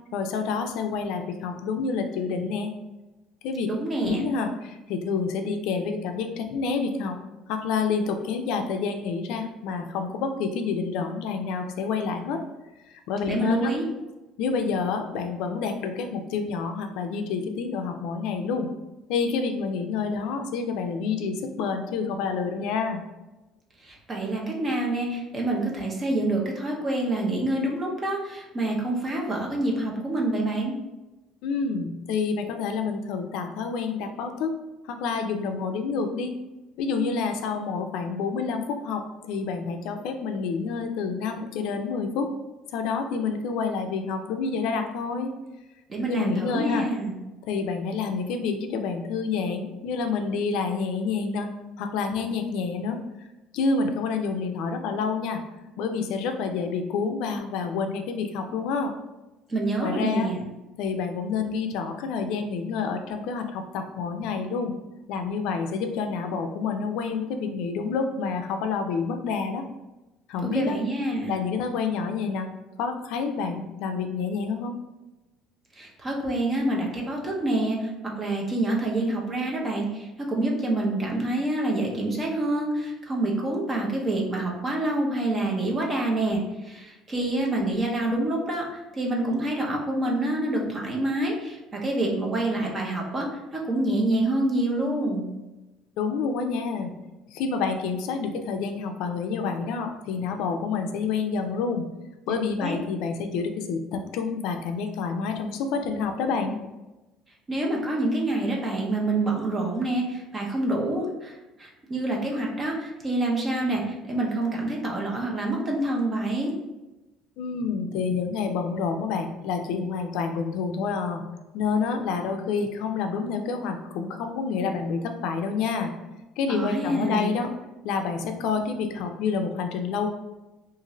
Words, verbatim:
rồi sau đó sẽ quay lại việc học đúng như lịch dự định nè. Cái việc đúng nè ha, thì thường sẽ đi kèm với cảm giác tránh né việc học, hoặc là liên tục kéo dài thời gian nghỉ ra mà không có bất kỳ cái dự định rõ ràng nào sẽ quay lại hết. Bởi vậy nên lưu ý, nếu bây giờ bạn vẫn đạt được các mục tiêu nhỏ hoặc là duy trì cái tiến độ học mỗi ngày luôn, thì cái việc mà nghỉ ngơi đó sẽ giúp cho bạn là duy trì sức bền chứ không phải là lười đâu nha. Vậy làm cách nào nè để mình có thể xây dựng được cái thói quen là nghỉ ngơi đúng lúc đó mà không phá vỡ cái nhịp học của mình vậy bạn? Ừm, thì bạn có thể là mình thử tạo thói quen đặt báo thức hoặc là dùng đồng hồ đếm ngược đi. Ví dụ như là sau mỗi khoảng bốn mươi lăm phút học thì bạn hãy cho phép mình nghỉ ngơi từ năm cho đến mười phút. Sau đó thì mình cứ quay lại việc học đúng như giờ đã đặt thôi. Để mình làm thử nha. Thì bạn hãy làm những cái việc giúp cho bạn thư giãn, như là mình đi lại nhẹ nhàng nè, hoặc là nghe nhạc nhẹ nữa. Chứ mình không có nên dùng điện thoại rất là lâu nha, bởi vì sẽ rất là dễ bị cuốn vào và quên ngay cái việc học luôn á. Mình nhớ rồi ra thì bạn cũng nên ghi rõ cái thời gian nghỉ ngơi ở trong kế hoạch học tập mỗi ngày luôn. Làm như vậy sẽ giúp cho não bộ của mình nó quen với cái việc nghỉ đúng lúc mà không có lo bị mất đà đó. Không biết bạn nha, là những cái thói quen nhỏ như vậy nè, có thấy bạn làm việc nhẹ nhàng hơn không? Thói quen á, mà đặt cái báo thức nè hoặc là chia nhỏ thời gian học ra đó bạn, nó cũng giúp cho mình cảm thấy á, là dễ kiểm soát hơn, không bị cuốn vào cái việc mà học quá lâu hay là nghỉ quá đà nè. Khi á, mà nghỉ giải lao đúng lúc đó thì mình cũng thấy đầu óc của mình á, nó được thoải mái, và cái việc mà quay lại bài học á, nó cũng nhẹ nhàng hơn nhiều luôn. Đúng luôn á nha. Khi mà bạn kiểm soát được cái thời gian học và nghỉ như vậy đó thì não bộ của mình sẽ quen dần luôn. Bởi vì vậy thì bạn sẽ giữ được cái sự tập trung và cảm giác thoải mái trong suốt quá trình học đó bạn. Nếu mà có những cái ngày đó bạn mà mình bận rộn nè và không đủ như là kế hoạch đó, thì làm sao nè để mình không cảm thấy tội lỗi hoặc là mất tinh thần vậy? Ừm, thì những ngày bận rộn của bạn là chuyện hoàn toàn bình thường thôi à. Nên á, là đôi khi không làm đúng theo kế hoạch cũng không có nghĩa là bạn bị thất bại đâu nha. Cái điều Ờ quan trọng ở đây ha. đó là bạn sẽ coi cái việc học như là một hành trình lâu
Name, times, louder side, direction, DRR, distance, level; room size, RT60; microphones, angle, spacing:
voice 1, 0.1-2.7 3.4-3.7 4.0-7.2 7.5-12.4 13.1-13.8 14.4-18.7 19.1-23.0 31.4-34.5 34.9-36.3 36.8-39.0 39.3-42.3 42.7-45.3 46.1-46.9 47.4-51.5 51.8-53.3 53.5-55.4 55.8-58.9 59.8-60.3 60.8-64.7 65.1-69.6 70.3-70.8 71.3-72.5 72.8-74.8 96.0-96.9 97.3-101.8 102.3-106.6 117.4-121.2 121.5-125.9 126.4-127.5 127.8-130.1, left 5 dB, 75° left, 5 dB, 0.3 m, -28 dB
voice 2, 3.7-4.2 13.3-13.8 23.8-30.7 45.9-47.2 59.5-60.5 70.5-71.4 75.8-77.9 78.2-95.3 102.3-102.8 107.5-116.5 126.5-127.3, right 1 dB, 25° right, -1 dB, 0.6 m, -27 dB
2.5 x 2.4 x 3.0 m, 1.0 s
cardioid pair, 145°, 0 cm